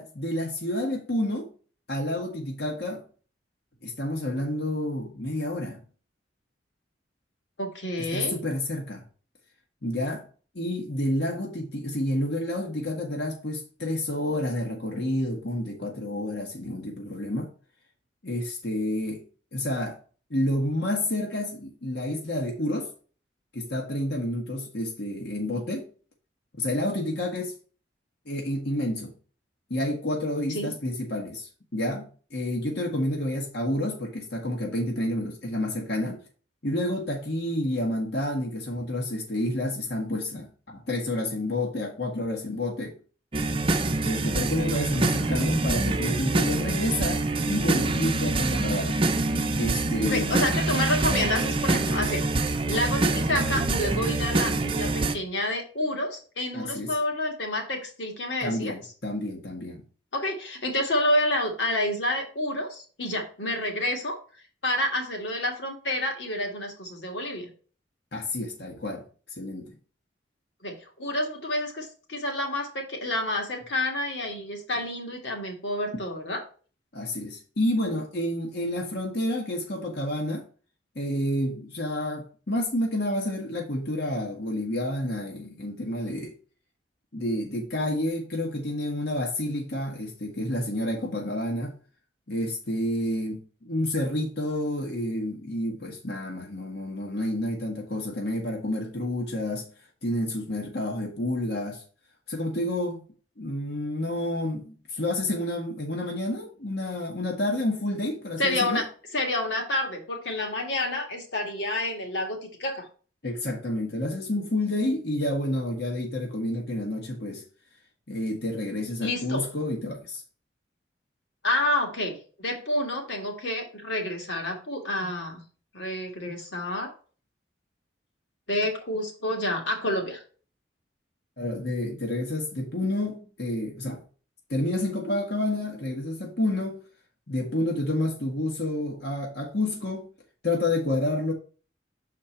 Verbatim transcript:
de la ciudad de Puno al lago Titicaca estamos hablando media hora. Ok. Está súper cerca, ¿ya? Y del lago Titicaca, sí, en el lago Titicaca tendrás pues tres horas de recorrido, ponte cuatro horas sin ningún tipo de problema. Este, o sea, lo más cerca es la isla de Uros, que está a treinta minutos este, en bote. O sea, el lago Titicaca es eh, in- inmenso y hay cuatro islas Sí. principales, ¿ya? Eh, yo te recomiendo que vayas a Uros porque está como que a veinte treinta minutos, es la más cercana. Y luego Taquil y Amantán, que son otras este, islas, están pues a, a tres horas en bote, a cuatro horas en bote. Este, te recomiendo que vayas a los cercanos para que puedas regresar y dirigirte a Canadá. Ok, o Este, sea que tú me recomiendas, es, por ejemplo, hacer lago Titicaca, luego ir a la isla pequeña de Uros. En Uros así puedo es. ver lo del tema textil que me También, decías. también, también. Ok, entonces solo voy a la, a la isla de Uros y ya, me regreso para hacer lo de la frontera y ver algunas cosas de Bolivia. Así es, tal cual. Excelente. Ok, Uros, tú me dices que es quizás la más peque- la más cercana y ahí está lindo y también puedo ver todo, ¿verdad? Así es. Y bueno, en, en la frontera, que es Copacabana, eh, o sea, más, más que nada vas a ver la cultura boliviana en, en tema de, de, de calle. Creo que tienen una basílica, este, que es la Señora de Copacabana, este, un cerrito, eh, y pues nada más, no, no, no, no hay, no hay tanta cosa. También hay para comer truchas, tienen sus mercados de pulgas. O sea, como te digo, mm, no, lo haces en una, en una mañana, una, una tarde, un full day, por así Sería decirlo. una, sería una tarde, porque en la mañana estaría en el lago Titicaca. Exactamente, lo haces un full day y ya bueno, ya de ahí te recomiendo que en la noche pues eh, te regreses a Listo. Cusco y te vayas. Ah, ok. De Puno tengo que regresar a, Pu- a regresar de Cusco ya a Colombia. Ah, de- te regresas de Puno, eh, o sea, terminas en Copacabana, regresas a Puno, de Puno te tomas tu buzo a, a Cusco, trata de cuadrarlo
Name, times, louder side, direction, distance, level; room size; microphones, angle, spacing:
voice 1, 0.0-1.5 1.9-3.0 3.8-5.8 8.1-9.0 9.8-10.3 10.5-17.5 18.2-20.0 20.3-22.9 23.5-25.9 26.6-27.6 28.3-29.1 29.7-36.2 36.6-43.0 44.0-49.0 49.6-50.5 56.5-57.0 58.4-59.8 68.1-69.1 69.4-69.8 76.9-80.5 80.9-86.3 87.1-91.8 92.3-93.4 93.6-99.7 100.0-101.8 102.3-103.0 103.4-108.8 113.2-117.4 118.1-120.2 131.4-134.0 134.5-136.8 137.3-140.1 140.4-141.3, left 1 dB, 65° left, 1.4 m, -29 dB
voice 2, 7.6-8.4 30.5-30.7 50.0-58.8 60.1-64.2 64.6-67.5 70.6-76.4 108.4-108.8 109.1-112.9 119.0-119.4 121.4-125.4 125.7-126.9 128.5-130.2, left 1 dB, 90° left, 1.8 m, -29 dB
sound 1, 43.3-55.1, right 2 dB, 30° right, 0.7 m, -25 dB
6.3 x 4.4 x 4.3 m
head